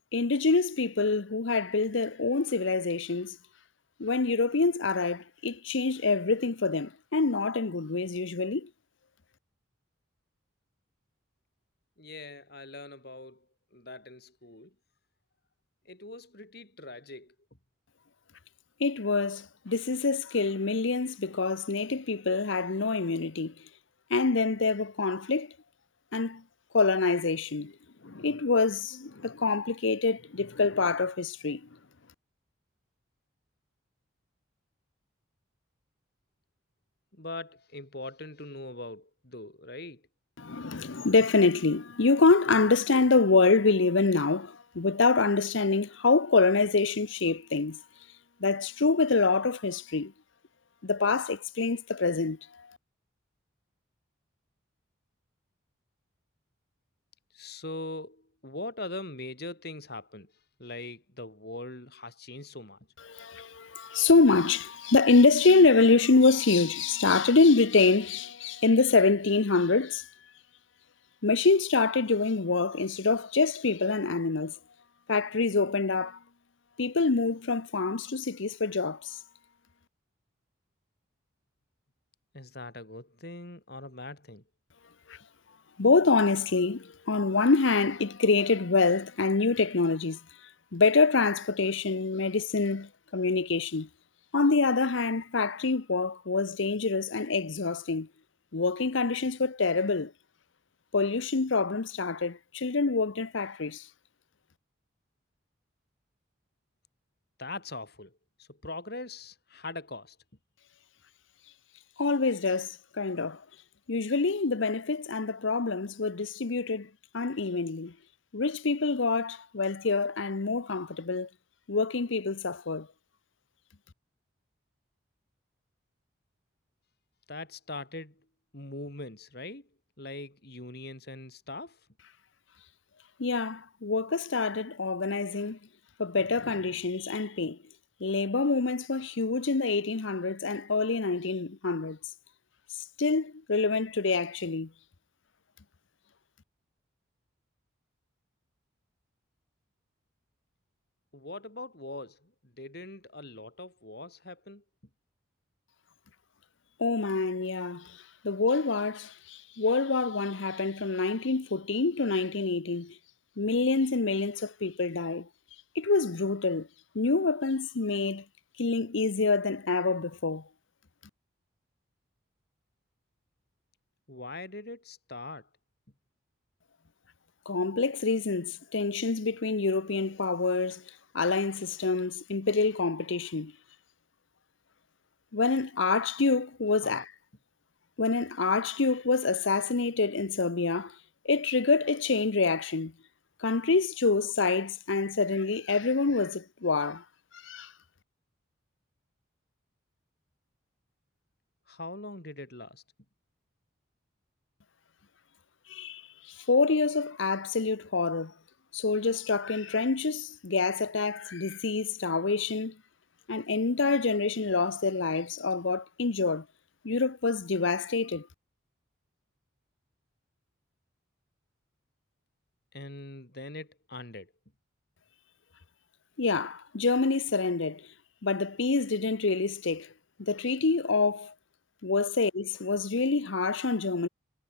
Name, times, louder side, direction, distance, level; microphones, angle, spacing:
voice 1, 0.1-3.4 4.0-8.7 18.8-23.5 24.1-25.5 26.1-26.4 26.7-27.7 28.0-31.6 40.4-47.8 48.4-50.1 50.8-52.7 63.1-70.1 71.2-74.5 75.1-76.2 76.8-79.2 85.1-85.2 85.8-90.2 90.7-93.9 94.3-98.1 98.5-100.1 100.9-103.8 112.0-113.4 113.9-116.9 117.1-117.9 118.3-121.3 121.7-122.9 133.2-135.6 136.0-137.6 138.0-142.0 143.0-144.7 156.8-158.0 158.2-162.9 163.4-165.3 165.8-166.7 166.9-168.2 168.6-170.4 177.5-180.8 181.1-183.5 185.3-187.0 188.0-190.9 191.2-192.9 193.4-197.0 197.4-197.7 205.7-206.0 206.5-208.3 208.7-212.7 213.3-216.4 216.8-218.3 226.2-227.8 228.2-229.9 230.2-231.3 231.8-234.1, left 4 dB, 75° left, 0.8 m, -26 dB
voice 2, 12.0-13.5 13.7-14.7 15.9-17.4 37.1-40.0 57.3-60.3 60.6-62.8 82.3-84.4 107.4-110.2 127.3-128.2 128.5-129.7 130.0-131.8 151.1-154.6 174.1-175.5 186.8-187.1 201.7-202.8 222.7-224.3, left 2 dB, 50° left, 3.6 m, -41 dB
head